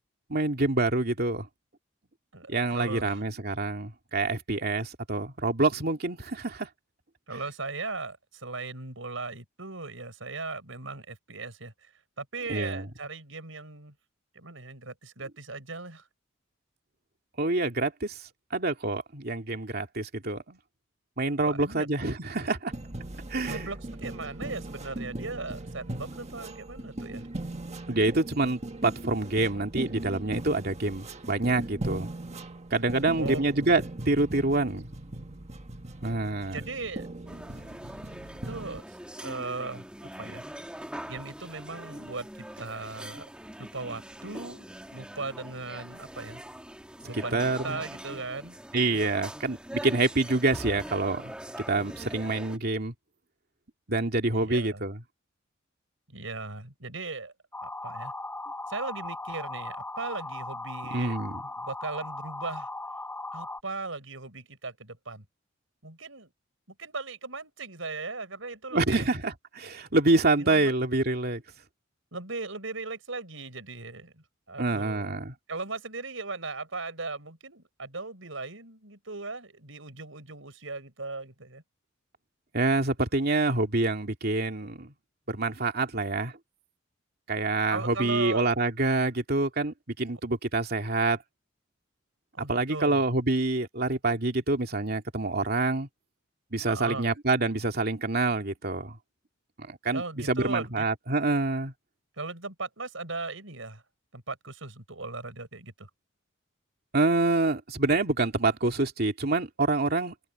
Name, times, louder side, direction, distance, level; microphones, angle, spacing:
voice 1, 0.3-1.5 2.5-6.7 12.5-12.9 17.4-18.2 18.5-20.6 21.2-22.7 23.3-23.7 27.9-32.1 32.7-34.9 36.0-36.6 47.1-47.8 48.7-51.3 51.7-52.9 53.9-55.0 60.9-61.4 68.7-71.4 74.6-75.3 82.5-84.9 85.3-86.3 87.3-91.2 92.5-95.9 96.5-99.0 99.7-101.7 106.9-110.1, right 2 dB, 50° right, 2.6 m, -27 dB
voice 2, 2.3-3.2 7.3-11.9 12.2-13.9 14.3-16.1 21.5-21.9 23.4-27.3 33.1-33.8 36.5-37.1 38.5-39.9 40.2-40.4 41.1-43.3 43.6-44.7 44.9-46.4 47.0-48.6 54.3-54.8 56.1-57.3 57.6-58.1 58.7-61.1 61.6-62.7 63.3-65.2 65.8-66.3 66.8-69.1 70.4-70.7 72.1-75.1 75.5-81.6 87.7-88.5 92.3-93.0 96.7-97.1 99.9-100.9 102.2-103.8 104.1-105.9, right 3 dB, 75° right, 5.7 m, -38 dB
sound 1, 22.7-38.8, right 1 dB, 35° right, 1.5 m, -39 dB
sound 2, 37.3-52.6, equal, 5° right, 2.1 m, -42 dB
sound 3, 57.5-63.6, left 2 dB, 10° left, 1.4 m, -38 dB
head